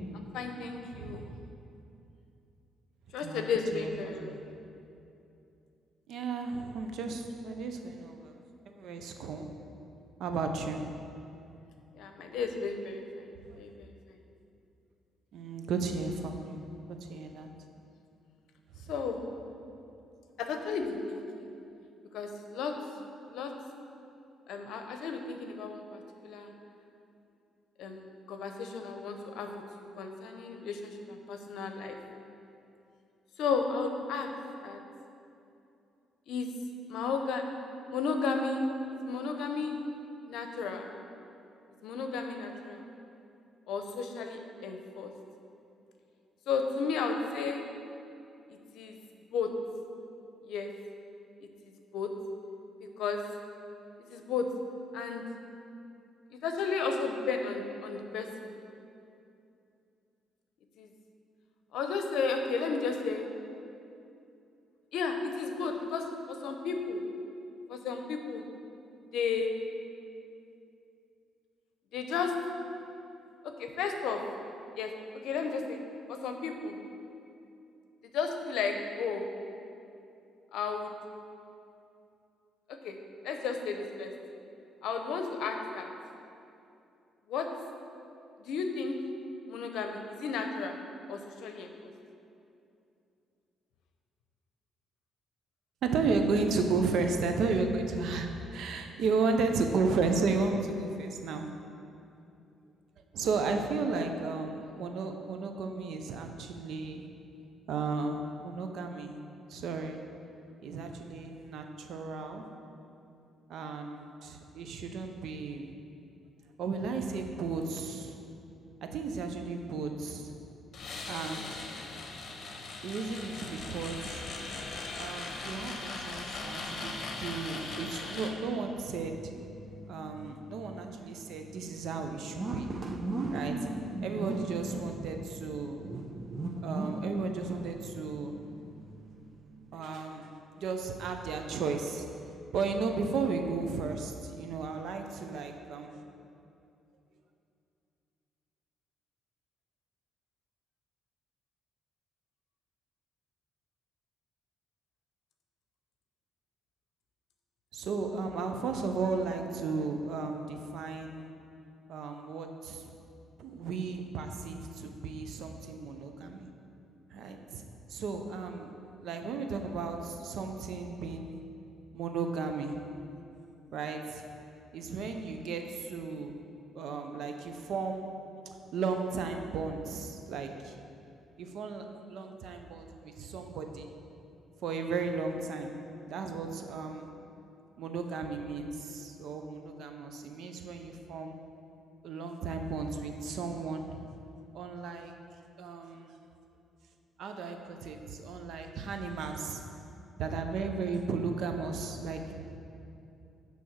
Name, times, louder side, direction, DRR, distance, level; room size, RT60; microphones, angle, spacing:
voice 1, 0.1-1.3 3.1-4.4 11.9-14.2 18.9-19.2 20.4-21.5 22.1-22.7 23.3-23.5 24.5-26.5 27.8-32.0 33.4-34.3 34.6-34.8 36.3-36.5 36.9-37.4 37.9-38.6 38.9-39.7 40.2-40.9 41.8-42.8 43.7-45.1 46.5-47.6 48.5-49.0 49.3-49.5 50.4-50.7 51.6-52.1 53.0-53.2 54.1-54.5 54.9-55.2 56.3-58.5 60.8-60.9 61.7-63.3 64.9-67.0 67.7-68.4 69.1-69.5 71.9-72.3 73.4-74.2 74.7-75.8 76.1-76.8 78.1-79.3 80.5-80.9 82.7-83.0 83.2-84.1 84.8-85.9 87.3-87.5 88.4-89.0 89.5-90.8 91.1-91.9, left 5 dB, 85° left, 5 dB, 0.7 m, -34 dB
voice 2, 0.9-1.3 3.2-4.4 6.1-8.3 8.7-9.6 10.2-11.0 13.4-13.6 15.3-17.6 95.8-101.6 103.1-107.1 107.7-109.2 109.5-110.1 110.6-112.4 113.5-115.7 116.6-118.2 118.8-120.4 121.1-121.6 122.8-124.2 125.0-129.3 129.9-132.7 133.3-133.7 134.0-135.9 136.6-138.4 139.7-140.3 140.6-142.1 142.5-146.0 157.7-161.4 161.9-162.9 163.4-166.5 167.1-167.6 167.9-168.7 169.0-171.4 171.9-172.9 173.7-174.2 174.7-176.4 176.7-178.1 178.7-180.7 181.4-183.9 184.6-185.8 186.1-187.1 187.8-191.4 192.0-194.0 194.5-195.1 195.6-196.2 197.2-199.6 200.2-202.4, right 4 dB, 75° right, 6 dB, 0.7 m, -34 dB
sound 1, 120.7-128.3, left 3 dB, 55° left, 1.1 m, -39 dB
sound 2, 126.6-139.8, right 2 dB, 40° right, 0.7 m, -40 dB
10.5 x 3.5 x 6.4 m, 2.7 s
cardioid pair, 90°, 0 cm